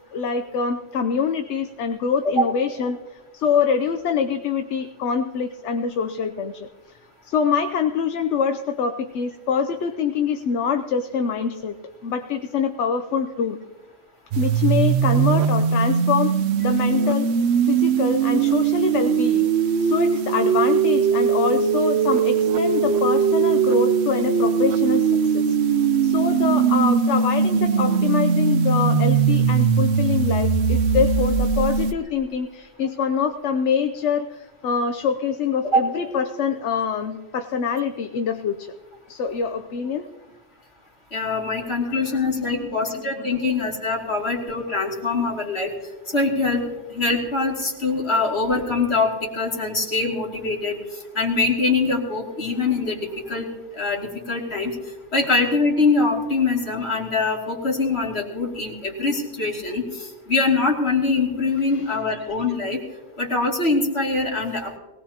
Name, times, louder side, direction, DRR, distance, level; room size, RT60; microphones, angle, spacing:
voice 1, 0.1-6.7 7.2-11.7 12.0-13.6 14.4-17.4 17.6-19.5 19.8-25.5 26.0-38.7 39.1-40.1 41.8-42.8, left 6 dB, 85° left, 7 dB, 1.0 m, -25 dB
sound 1, 14.3-31.9, right 6 dB, 70° right, 0.9 m, -20 dB
voice 2, 41.1-45.7 46.1-46.6 46.9-50.8 51.1-53.5 53.7-54.7 55.1-62.8 63.2-64.7, left 3 dB, 65° left, -2 dB, 3.1 m, -23 dB
22.0 x 18.5 x 2.9 m, 1.2 s
omnidirectional pair, 1.2 m